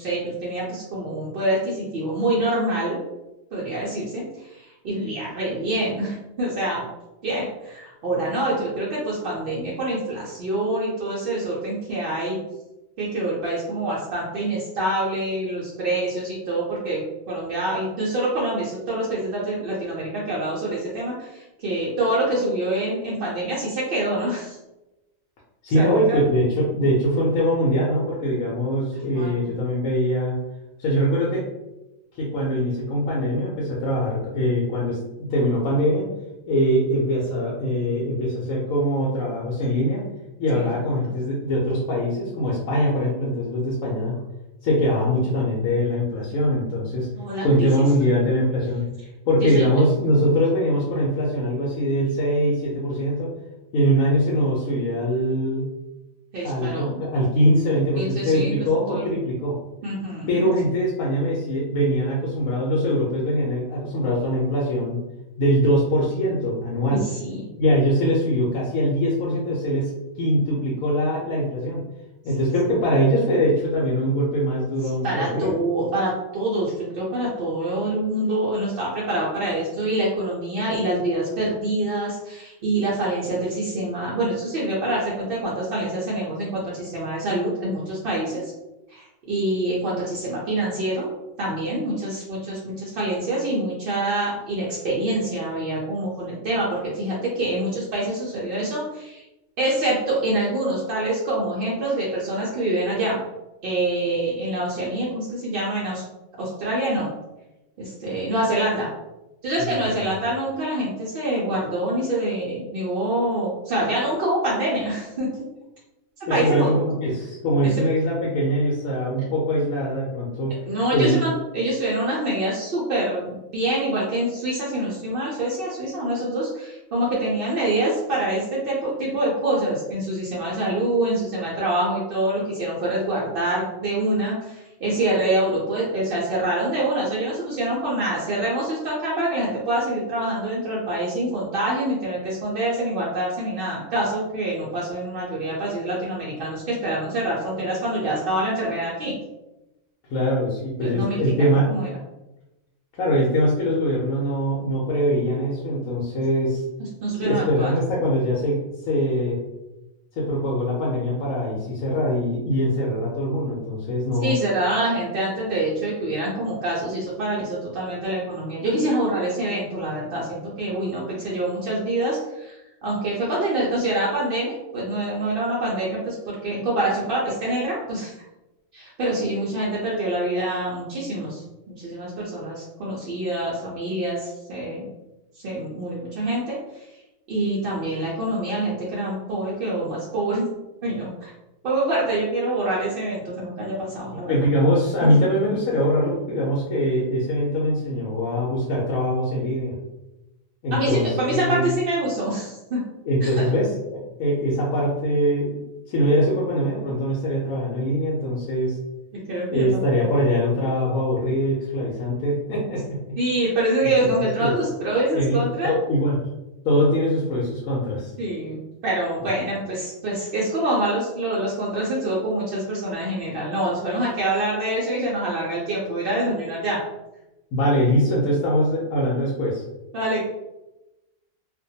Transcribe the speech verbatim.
sé, que él tenía, pues, como un poder adquisitivo muy normal, podría decirse, y vivía re bien, o sea, bien. Ahora no, yo creo que pospandemia con la inflación y todo ese desorden que hay, que quedó el país como bastante inestable, los precios y todo, porque Colombia, y no solo Colombia, son todos los países de Lati- Latinoamérica que han hablado sobre ese tema, que todo lo que subió en, en pandemia sí se quedó, ¿no? Sí, ¿Se no, y acuerda? pues de hecho, de hecho fue un tema mundial, ¿no? Porque digamos, eh, yo también veía, o sea, yo recuerdo que, que cuando inicié con pandemia, empecé a trabajar, eh, cuando es- terminó pandemia, eh, empecé, a- eh, empecé a hacer como trabajos en línea y Sí, hablaba con gente de, de otros países, como España, por ejemplo, entonces los de España se quejaban mucho también de la inflación, entonces como la fue un tema crisis. mundial de la inflación, porque Eso, digamos, nosotros veníamos con una inflación algo así del seis siete por ciento y en un año se nos subía al, se al, como disparó. que al quince veinte por ciento quince, se sí, lo duplicó o sentí. triplicó. Ujú. Pero gente de España me decía, venían acostumbrados, los europeos venían a- acostumbrados a una inflación del dos por ciento Uy, anual. sí. Y a ellos se les subió casi al diez por ciento, se les quintuplicó la, la inflación. Entonces creo que para ellos fue de hecho también un golpe más duro aún Para todavía. todo, para todos, yo creo para todo el mundo no estaba preparado para esto y la economía y las vidas perdidas y las falencias del sistema. Bueno, eso sirvió para darse cuenta de cuántas falencias tenemos en cuanto al sistema de salud en muchos países y en cuanto al sistema financiero también, muchas, muchas, muchas falencias y mucha inexperiencia había como con el tema, porque fíjate que en muchos países sucedió eso, excepto en algunos, tales como ejemplos de personas que viven allá, eh, en la Oceanía, ¿cómo es que se llama? En Aus- Australia, no, este, Nueva Zelanda. Entonces, que en Nueva Nueva Zelanda. Zelanda nunca la gente se guardó ni se, ni hubo, o sea, ya nunca hubo pandemia. Ese Es país se, curioso mo- porque es, como es ese una isla pequeña y está un poco aislada, de pronto No, por ellos, eso. man- ellos tuvieron unas medidas súper bien, igual que en Suiza, si no estoy mal, Suecia, Suiza, uno de esos dos, como que tenían medidas para este tipo, tipo de cosas en su sistema de salud, en su sistema de trabajo y todo lo que hicieron fue resguardar de una el cierre de Europa, o sea, cerraron de una, o sea, ellos no se pusieron con nada, cerremos esto acá para que la gente pueda seguir trabajando dentro del país sin contagios, ni tener que esconderse, ni guardarse, ni nada, caso que no pasó en la mayoría de países latinoamericanos que esperaron cerrar fronteras cuando ya estaba la enfermedad aquí. Claro, sí, pues Entonces no el, el mitigaron tema, como era. claro, el tema es que los gobiernos no, no preveían eso, entonces No, no sí, supieron esperaron actuar. hasta cuando ya se, se, se propagó la pandemia para ahí sí cerrar y, y encerrar a todo el mundo, entonces Sí, no, cerraron a la gente antes de hecho de que hubieran como casos y eso paralizó totalmente la economía. Yo quisiera borrar ese evento, la verdad. Siento que, uy, no, se llevó muchas vidas, aunque fue consider- considerada pandemia, pues no, no era una pandemia, pues porque en comparación con la peste negra, pues, pero sí, mucha gente perdió la vida, muchísimos, muchísimas personas conocidas, familias, se, se murió mucha gente. Y también la economía, la gente que era pobre quedó más pobre. Uy, no. Fue muy fuerte, yo quiero borrar ese evento que nunca haya pasado, la pues verdad. digamos, a mí también me gustaría borrarlo porque digamos que ese evento me enseñó a buscar trabajos en línea. A mí sí, me- para mí esa parte sí Entonces, me gustó. entonces ves, E- esa parte, si no hubiera sido por pandemia, de pronto no estaría trabajando en línea, entonces Yo creo que yo eh, estaría por tampoco. allá en un trabajo aburrido y esclavizante. Sí, por eso que es como que Entonces, todos sus pues, pros y sus tiene contras. to- igual, todo tiene sus pros y sus contras. Sí, pero bueno, pues, pues es como más los, los, los contras que tuvo con muchas personas en general. No, nos ponemos aquí a hablar de eso y se nos alarga el tiempo. Voy a ir a desayunar ya. Vale, listo, entonces estamos hablando después. Vale.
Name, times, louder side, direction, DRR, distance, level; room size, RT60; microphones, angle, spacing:
voice 1, 0.0-3.0 3.5-6.9 7.2-12.4 13.0-24.6 25.7-26.2 29.1-29.3 40.5-41.1 47.1-47.7 49.4-49.6 56.3-57.0 57.9-59.1 59.8-60.5 66.9-67.4 75.0-88.5 88.9-91.1 91.4-99.2 99.6-103.2 103.6-106.0 106.4-107.1 107.8-108.9 109.4-115.3 116.3-116.7 117.6-117.7 120.7-149.2 150.8-151.9 156.8-157.7 164.2-178.1 178.7-184.9 185.4-186.6 187.3-190.5 190.8-191.3 191.6-194.3 195.0-195.1 200.7-202.8 203.4-203.5 209.3-210.1 213.2-215.8 218.2-218.6 218.8-226.8 229.9-230.2, right 1 dB, 60° right, -6 dB, 0.6 m, -26 dB
voice 2, 25.6-30.4 30.8-31.5 32.2-36.0 36.5-40.0 40.4-44.2 44.6-47.1 47.4-48.8 49.3-53.3 53.7-55.7 56.4-59.6 60.3-65.0 65.4-67.0 67.6-69.9 70.2-71.9 72.2-75.5 109.6-110.2 116.3-120.5 120.9-121.2 150.1-151.7 153.0-156.6 157.2-159.4 160.2-164.3 194.3-199.8 200.6-201.7 203.1-205.5 205.9-208.8 209.5-213.2 214.4-214.5 215.1-216.2 216.6-218.1 227.5-229.6, equal, 85° left, -4 dB, 1.0 m, -22 dB
2.5 x 2.2 x 2.6 m, 0.97 s
omnidirectional pair, 1.4 m